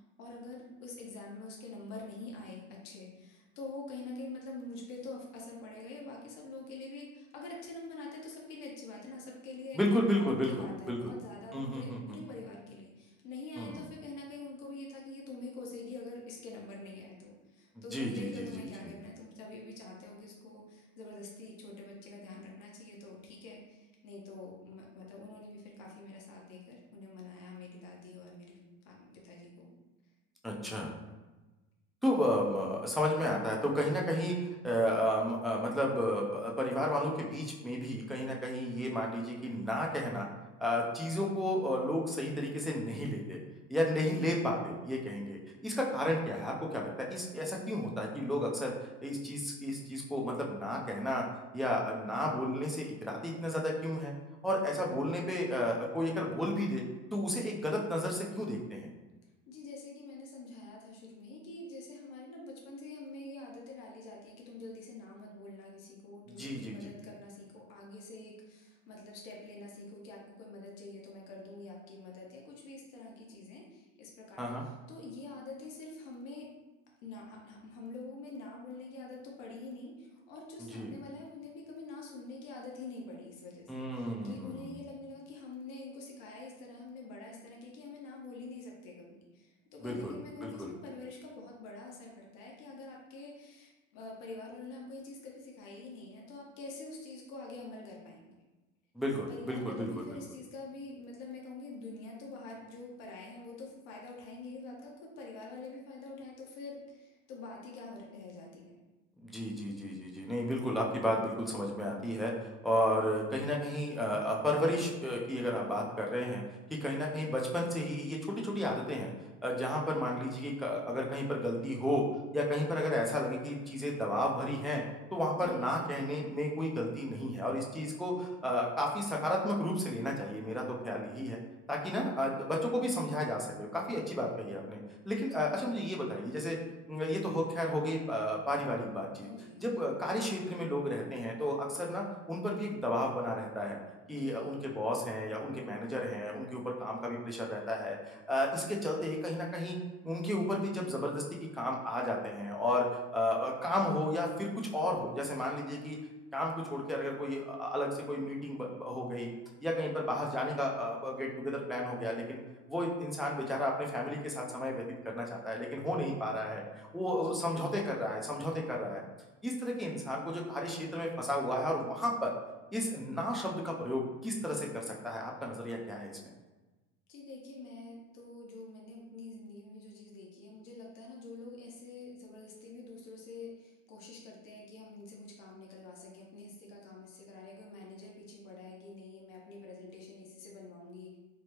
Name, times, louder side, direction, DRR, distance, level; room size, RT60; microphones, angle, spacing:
voice 1, 0.0-9.8 10.1-28.6 28.8-29.7 30.6-31.1 44.0-44.6 59.5-76.5 77.0-98.3 99.3-108.8 125.4-126.0 139.2-139.8 144.1-144.6 167.2-167.6 177.1-191.2, left 3 dB, 65° left, -1 dB, 0.9 m, -46 dB
voice 2, 9.7-11.1 11.5-12.0 13.6-13.8 17.8-18.9 30.4-30.9 32.0-34.3 34.6-40.3 40.6-43.4 43.7-48.7 49.0-51.2 51.5-54.1 54.4-56.8 57.1-58.9 66.4-66.9 74.4-74.6 80.7-80.9 83.7-84.6 89.8-90.1 90.4-90.7 99.0-100.0 109.2-112.3 112.6-116.4 116.7-119.1 119.4-122.1 122.3-124.8 125.1-131.4 131.7-134.8 135.1-136.6 136.9-139.3 139.6-143.8 144.1-149.8 150.0-151.2 151.5-152.9 153.1-156.0 156.3-159.3 159.6-162.4 162.7-169.0 169.4-172.3 172.7-176.1, left 1 dB, ahead, -3 dB, 0.4 m, -33 dB
3.4 x 2.0 x 2.8 m, 1.1 s
supercardioid pair, 110°, 36 cm